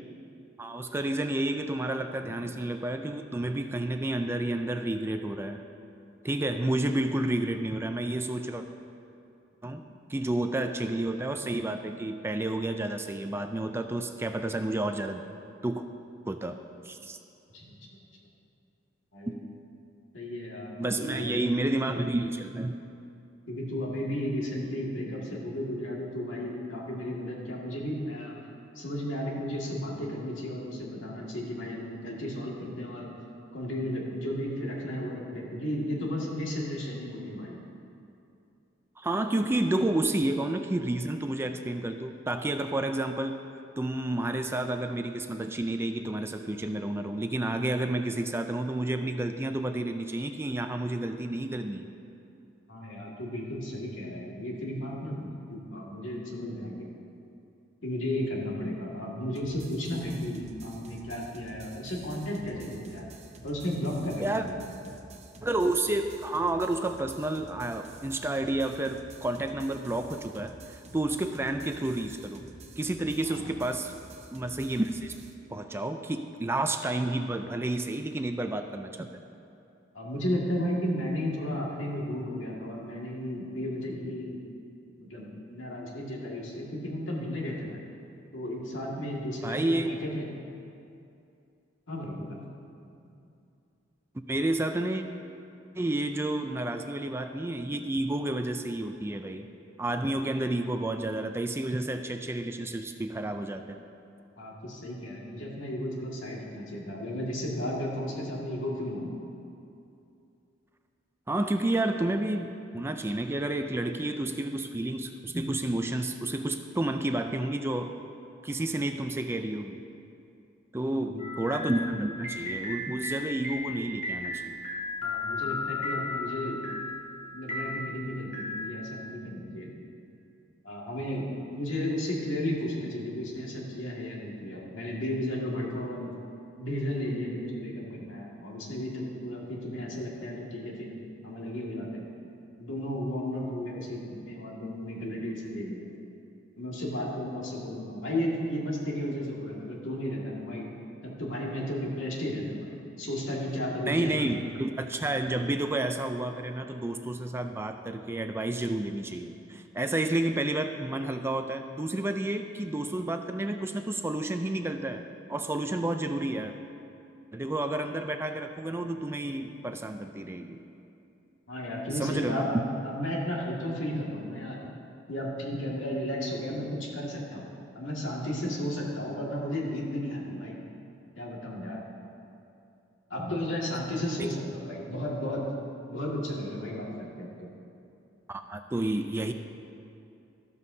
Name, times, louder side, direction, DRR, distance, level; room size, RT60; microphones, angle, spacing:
voice 1, 0.6-5.6 6.2-8.6 9.6-9.8 10.1-15.2 15.6-15.8 16.3-16.6 16.8-17.2 20.8-22.7 39.0-43.4 43.8-51.9 64.2-64.4 65.4-72.4 72.8-73.9 74.3-75.1 75.5-79.1 89.4-89.9 94.3-95.0 95.8-99.4 99.8-103.8 111.3-112.5 112.7-117.9 118.4-119.8 120.7-124.6 153.9-165.0 165.3-166.5 167.3-170.6 171.9-172.5 184.2-184.3 188.3-189.3, right 1 dB, 15° right, 7 dB, 0.4 m, -30 dB
voice 2, 19.1-19.4 20.1-21.4 23.5-28.4 28.8-33.1 33.5-37.5 52.7-56.9 57.8-63.1 63.4-64.5 73.2-73.5 79.9-84.4 85.0-87.8 88.3-90.2 91.9-92.4 104.4-109.1 120.8-121.3 125.0-126.6 127.3-129.8 130.6-136.1 136.6-140.9 141.2-142.0 142.6-145.8 146.6-150.7 151.0-154.5 171.5-174.6 175.1-177.5 177.7-180.6 181.2-181.8 183.1-185.4 185.9-187.5, left 1 dB, 80° left, -3 dB, 2.1 m, -34 dB
sound 1, 59.3-75.3, right 2 dB, 35° right, 0.8 m, -50 dB
sound 2, 121.2-129.1, left 2 dB, 45° left, 2.3 m, -35 dB
13.5 x 12.5 x 2.8 m, 2.6 s
head